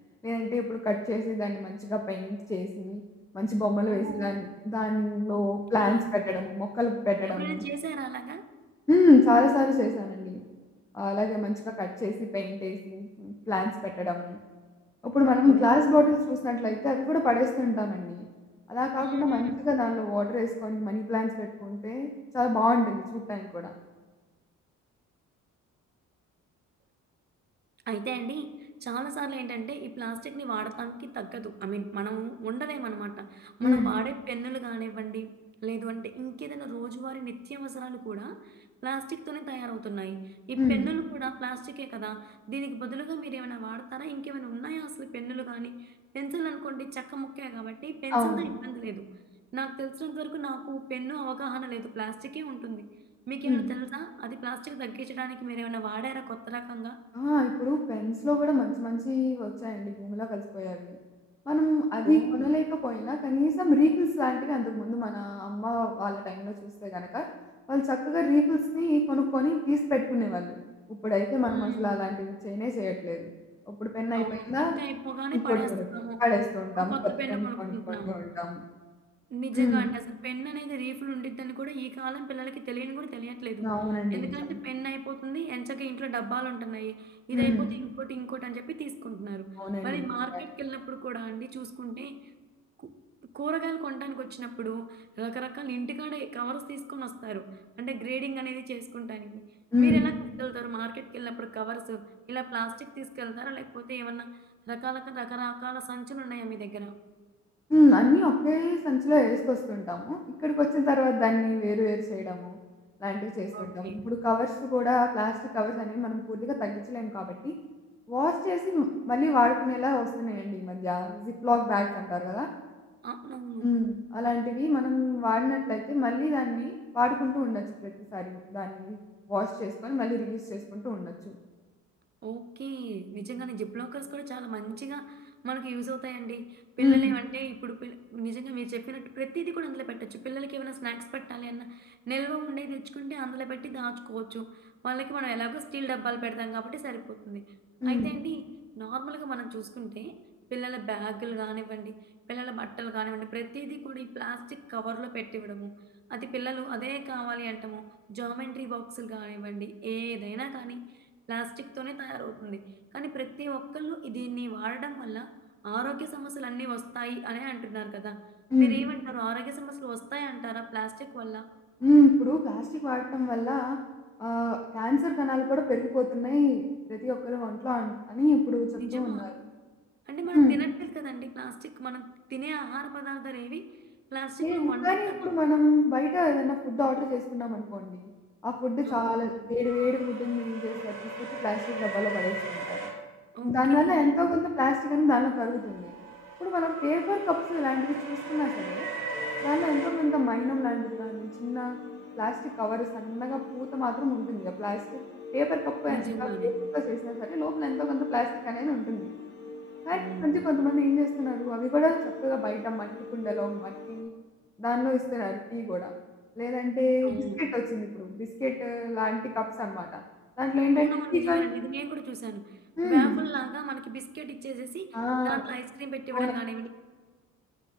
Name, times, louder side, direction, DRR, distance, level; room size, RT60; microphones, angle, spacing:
voice 1, 0.2-3.0 3.3-7.6 8.9-10.4 10.9-14.4 15.0-18.3 18.7-22.1 22.3-23.7 33.6-33.9 40.6-40.9 48.1-48.5 53.5-53.7 57.1-61.0 61.5-67.3 67.7-70.6 70.9-73.3 73.7-74.8 75.3-75.9 76.2-77.0 77.3-78.6 79.5-79.9 83.6-84.6 87.3-87.7 89.6-90.1 90.3-90.4 99.7-100.0 107.7-112.6 113.0-117.5 118.1-122.5 123.6-129.0 129.3-131.4 136.8-137.1 147.8-148.1 168.5-168.8 171.8-173.8 174.2-176.6 176.9-179.3 180.3-180.6 184.4-188.1 188.4-191.1 191.4-192.8 193.4-195.9 196.4-198.9 199.4-201.8 202.2-204.8 205.3-209.1 209.9-212.0 212.2-214.1 214.6-215.9 216.4-220.0 220.4-221.5 222.8-223.2 224.9-225.4 226.1-226.3, left 2 dB, 10° left, 4 dB, 0.5 m, -27 dB
voice 2, 3.8-4.4 5.3-5.4 5.8-6.0 7.3-8.4 15.5-15.7 16.0-16.1 19.0-19.6 27.9-35.3 35.6-49.1 49.5-52.8 53.3-57.0 62.0-62.5 71.4-71.9 74.1-76.2 76.8-78.2 79.3-83.7 84.1-89.5 89.8-92.2 92.8-92.9 93.3-99.4 99.8-104.4 104.7-107.0 113.5-114.0 123.0-123.7 132.2-147.4 147.8-148.5 148.8-150.2 150.5-152.0 152.3-155.7 156.1-160.8 161.3-162.6 162.9-165.3 165.6-168.2 168.6-171.5 178.8-179.2 180.1-183.7 184.1-185.3 188.8-189.5 193.3-194.2 205.9-206.5 209.9-210.3 217.0-217.4 220.7-226.7, right 5 dB, 35° right, 10 dB, 0.6 m, -36 dB
sound 1, 189.6-192.9 195.3-200.8, right 3 dB, 75° right, 2.2 m, -37 dB
sound 2, 199.1-214.0, left 2 dB, 35° left, 1.1 m, -42 dB
7.8 x 5.5 x 3.8 m, 1.4 s
cardioid pair, 90°, 30 cm